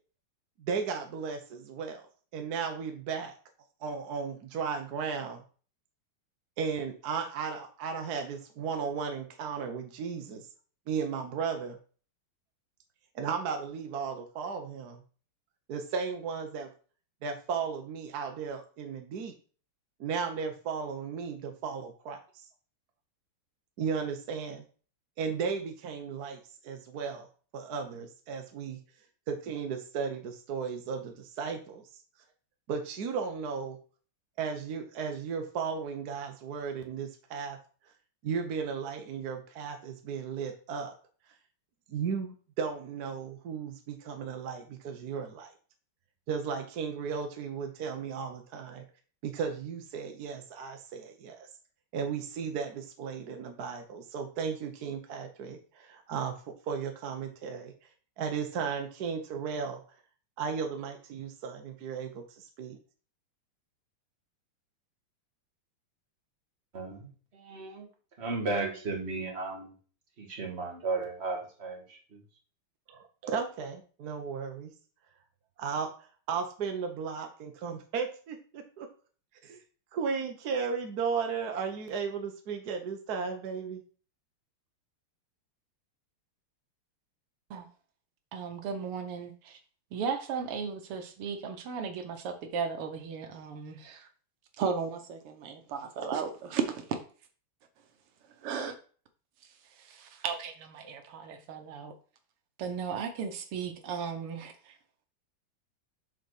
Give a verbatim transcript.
they got blessed as well. And now we're back on, on dry ground. And I, I, don't- I don't had this one-on-one encounter with Jesus, me and my brother, and I'm about to leave all to follow him. The same ones that that followed me out there in the deep, now they're following me to follow Christ. You understand? And they became lights as well for others as we continue to study the stories of the disciples. But you don't know, as you as you're following God's word in this path, you're being a light and your path is being lit up. You don't know who's becoming a light because you're a light. Just like King Griotri would tell me all the time, because you said yes, I said yes. And we see that displayed in the Bible. So thank you, King Patrick, uh, for, for your commentary. At this time, King Terrell, I yield the mic to you, son, if you're able to speak. Um, come back to me. I'm teaching my daughter how to tie her shoes. Okay, no worries. I'll I'll spin the block and come back to you. Queen Carrie, daughter, are you able to speak at this time, baby? Um, good morning. Yes, I'm able to speak. I'm trying to get myself together over here. Um, hold on one second. My AirPods fell out. Okay, no, my AirPod that fell out. But no, I can speak. Um,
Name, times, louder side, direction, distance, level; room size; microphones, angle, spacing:
voice 1, 0.6-2.1 2.3-3.3 3.8-5.4 6.6-10.5 10.9-11.8 13.1-15.0 15.7-16.7 17.2-19.3 20.0-22.2 23.8-24.6 25.2-27.3 27.5-28.8 29.3-31.8 32.7-33.8 34.4-37.6 38.2-40.9 41.9-45.5 46.3-48.8 49.2-51.5 51.9-56.3 56.7-57.7 58.2-59.8 60.4-62.8 72.9-74.7 75.6-75.9 76.3-78.9 79.4-79.6 79.9-83.8, right 6 dB, 55° right, 1.3 m, -35 dB
voice 2, 66.7-67.9 68.2-69.7 70.2-72.2, right 3 dB, 30° right, 1.9 m, -35 dB
voice 3, 88.3-89.6 89.9-94.1 94.6-97.0 98.4-98.8 99.8-101.9 102.6-104.7, right 6 dB, 90° right, 2.0 m, -35 dB
6.5 x 4.2 x 6.4 m
omnidirectional pair, 2.4 m